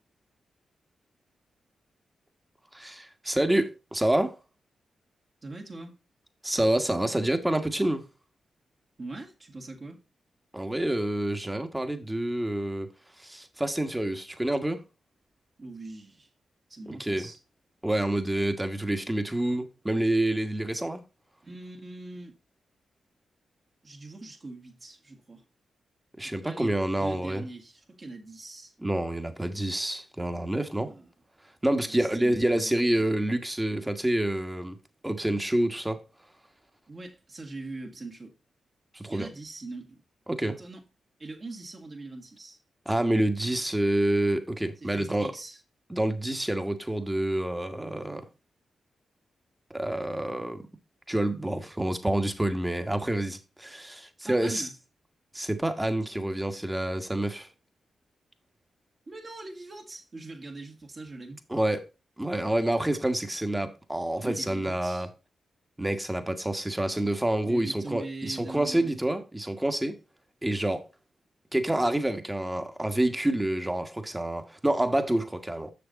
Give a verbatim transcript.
Salut, ça va? Ça va et toi? Ça va, ça va, ça te dirait de parler un peu de film? Ouais, tu penses à quoi? En vrai, euh, j'ai rien parlé de euh, Fast and Furious. Tu connais un peu? Oui, c'est mon Ok. enfance. Ouais, en mode, euh, t'as vu tous les films et tout, même les, les, les récents là? Hmm, j'ai dû voir jusqu'au huit, je crois. Je sais J'ai même pas pas les combien il y en a deux en vrai. derniers. Je crois qu'il y en a dix. Non, il y en a pas dix. Il y en a neuf, non? Euh, Non, parce qu'il y a, les- il y a la si. série euh, Lux, euh, enfin tu sais, euh, Hobbs and Shaw, tout ça. Ouais, ça j'ai vu Absent Show. C'est trop Il y en a bien. dix sinon. Ok. Attends, non. Et le onze il sort en deux mille vingt-six. Ah, mais le dix, euh, ok. C'est Bah, le- Fast dans, X. dans le dix, il y a le retour de... euh, Euh, tu vois, le- bon, on s'est pas rendu spoil, mais après, vas-y. Ah, C'est c'est- Anne? c'est pas Anne qui revient, c'est la sa meuf. Mais non, elle est vivante! Je vais regarder juste pour ça, je l'aime. Ouais, ouais, ouais, mais après, le problème, c'est que ça n'a. En fait, Elle est ça vivante. n'a. Mec, ça n'a pas de sens. C'est sur la scène de fin, en Mais gros, ils sont, oui, coin- ils mais sont coincés, non. dis-toi, ils sont coincés, et genre, quelqu'un arrive avec un, un véhicule, euh, genre, je crois que c'est un. Non, un bateau, je crois, carrément.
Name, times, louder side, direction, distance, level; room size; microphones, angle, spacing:
voice 1, 2.7-4.4 6.4-8.1 10.5-12.9 13.2-14.8 17.0-17.2 17.8-21.0 26.2-27.4 28.8-30.9 31.6-34.8 35.0-36.0 38.9-39.3 40.3-40.6 42.8-45.3 45.9-48.2 49.7-50.7 51.1-54.6 55.3-57.5 61.5-61.9 62.2-65.1 65.8-70.0 70.4-70.8 71.5-75.7, right 1 dB, 15° right, 1.4 m, -28 dB
voice 2, 5.4-5.9 9.0-10.0 15.6-16.3 16.7-17.4 21.4-22.4 23.8-25.4 26.2-28.7 30.8-31.1 31.9-32.9 36.9-38.3 39.1-40.0 40.4-40.8 41.2-42.6 44.8-45.6 54.2-54.7 59.1-61.4 64.2-65.1 67.4-69.2, right 2 dB, 45° right, 2.2 m, -42 dB
6.8 x 6.5 x 4.1 m
supercardioid pair, 40°, 0 cm